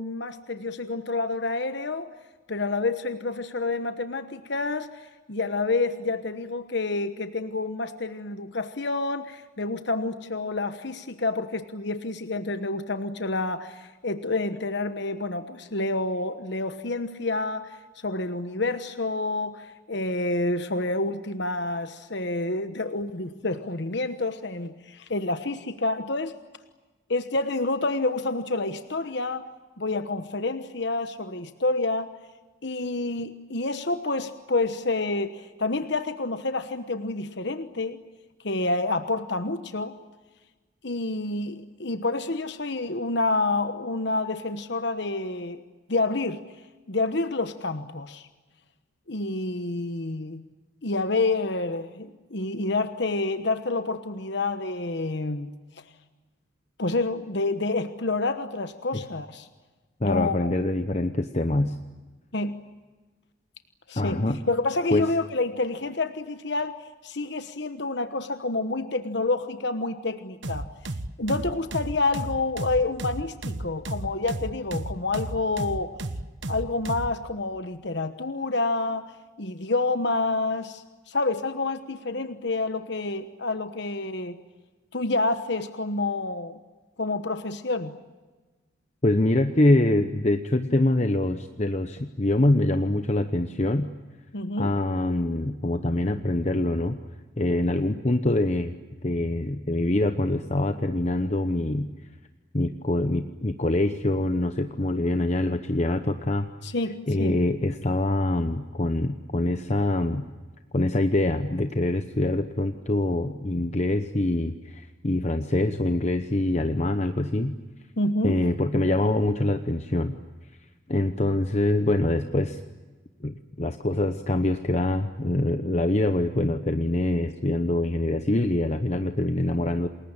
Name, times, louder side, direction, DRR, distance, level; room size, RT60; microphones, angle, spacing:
voice 1, 0.0-2.1 2.5-17.8 18.0-26.3 27.1-29.4 29.8-32.1 32.6-38.0 38.4-40.0 40.8-45.6 45.9-46.4 46.9-48.3 49.1-50.4 50.8-55.5 56.8-59.5 60.0-60.5 62.3-62.6 63.9-66.7 67.0-70.7 71.2-75.9 76.5-79.1 79.4-84.4 84.9-86.6 87.0-87.9 94.3-94.7 106.6-107.4 118.0-118.4, left 2 dB, 55° left, 10 dB, 1.2 m, -28 dB
voice 2, 60.0-61.7 64.0-64.4 64.9-65.1 89.0-93.9 94.6-97.0 97.4-98.7 99.0-101.9 102.5-106.5 107.1-110.2 110.7-117.5 118.2-120.1 120.9-122.6 123.2-129.9, left 1 dB, 35° left, 8 dB, 1.0 m, -24 dB
sound 1, 70.4-77.1, right 2 dB, 60° right, 1.2 m, -33 dB
29.0 x 21.0 x 8.9 m, 1.3 s
head